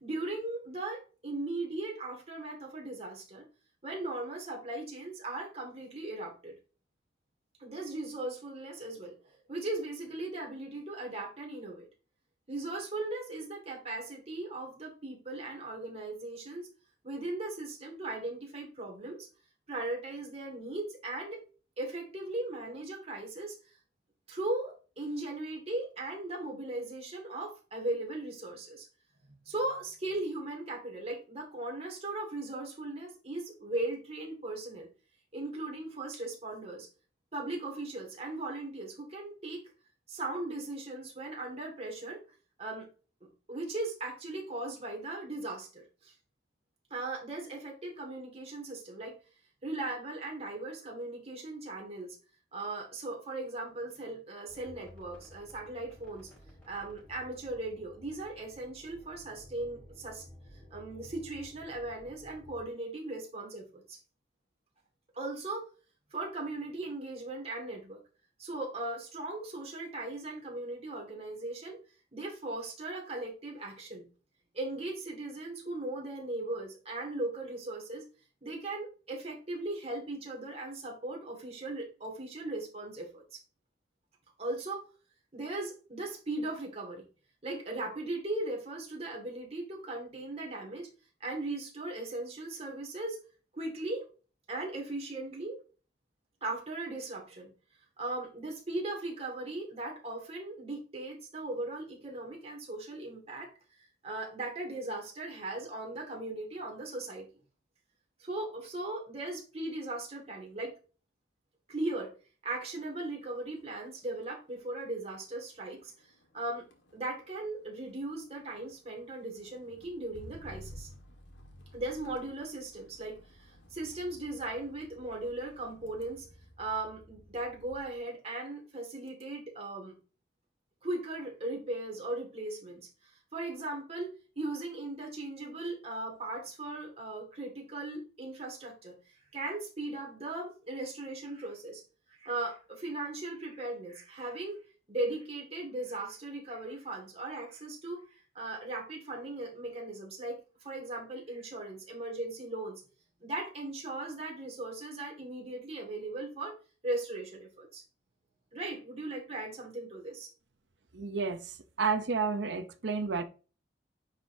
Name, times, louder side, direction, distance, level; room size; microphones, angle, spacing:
voice 1, 0.0-3.5 3.8-6.5 7.6-9.1 9.5-11.9 12.5-16.7 17.0-19.3 19.7-21.4 21.8-23.5 24.3-28.9 29.3-34.9 35.3-36.9 37.3-39.6 40.1-42.2 42.6-42.9 43.5-46.1 46.9-49.1 49.6-52.2 52.5-56.3 56.7-60.2 60.7-64.0 65.1-65.7 66.1-68.0 68.4-71.8 72.1-74.0 74.5-78.1 78.4-83.4 84.4-84.8 85.3-87.1 87.4-90.9 91.2-93.2 93.5-94.0 94.5-95.6 96.4-97.5 98.0-103.5 103.8-107.3 108.2-110.7 111.7-112.1 112.4-116.6 116.9-120.9 121.7-126.3 126.6-130.0 130.8-134.1 134.4-139.0 139.3-141.8 142.1-144.6 144.9-152.8 153.2-156.5 156.8-157.8 158.5-160.3, right 2 dB, 35° right, 2.1 m, -38 dB
sound 1, 54.5-62.6, equal, 10° left, 4.3 m, -54 dB
Motor vehicle (road), 112.9-113.2 113.6-128.0 128.4-128.8, equal, 85° left, 1.8 m, -55 dB
voice 2, 160.9-163.2, right 5 dB, 75° right, 0.8 m, -31 dB
9.7 x 5.0 x 2.7 m
head